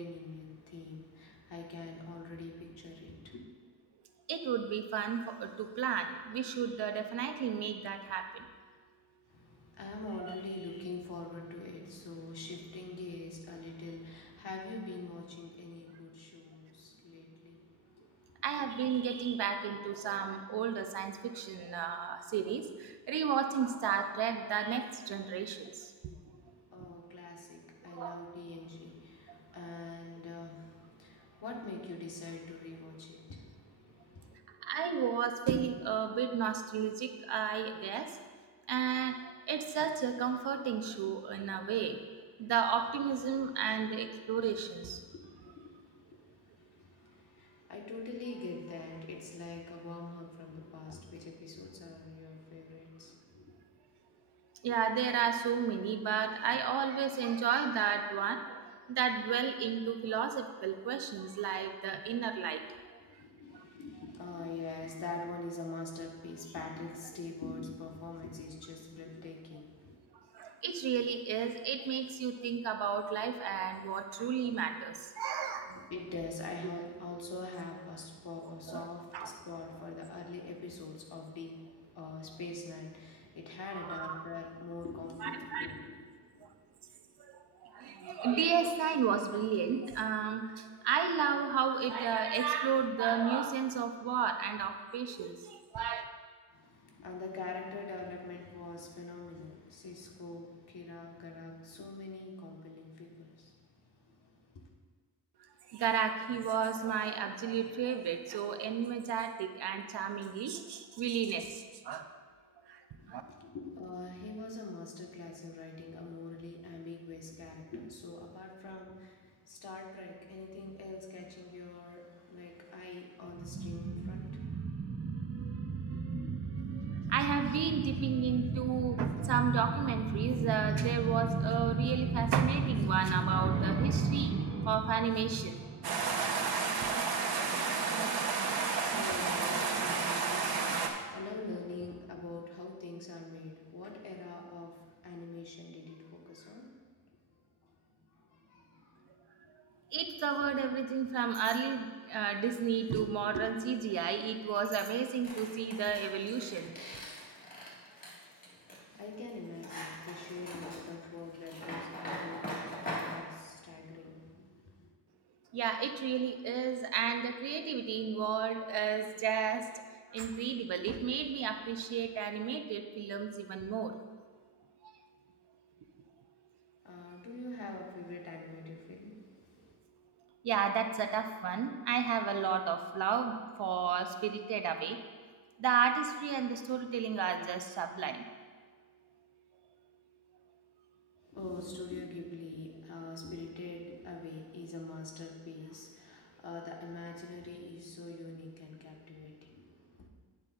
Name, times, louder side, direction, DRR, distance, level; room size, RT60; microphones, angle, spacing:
voice 1, 0.0-3.4 9.3-18.4 26.2-34.4 43.3-43.6 45.1-53.5 63.0-70.0 75.7-86.5 96.5-104.7 113.0-124.5 125.9-126.0 138.5-146.8 147.1-149.2 149.7-150.2 158.6-165.0 176.8-179.8 191.2-200.1, left 3 dB, 80° left, 0 dB, 1.5 m, -45 dB
voice 2, 4.3-8.5 10.2-10.4 18.4-25.9 26.8-26.9 27.9-28.2 34.5-38.1 38.7-42.0 42.4-45.0 54.6-62.9 63.5-63.6 70.3-75.8 78.7-78.8 79.1-79.3 83.7-84.2 85.2-85.7 86.4-86.5 87.2-96.0 105.7-112.1 112.7-112.8 113.1-113.2 127.1-134.3 134.7-135.6 136.2-136.3 136.9-137.0 149.9-156.7 165.5-173.9 174.8-174.9 180.4-185.0 185.6-188.2, right 8 dB, 85° right, 7 dB, 0.7 m, -33 dB
sound 1, 123.3-136.5 136.8-136.9, right 5 dB, 35° right, 0.7 m, -34 dB
sound 2, 135.8-140.9, right 5 dB, 70° right, 1.0 m, -31 dB
sound 3, 155.2-163.2, equal, 20° left, 1.8 m, -43 dB
11.0 x 9.0 x 2.5 m, 1.5 s
wide cardioid pair, 145°, 39 cm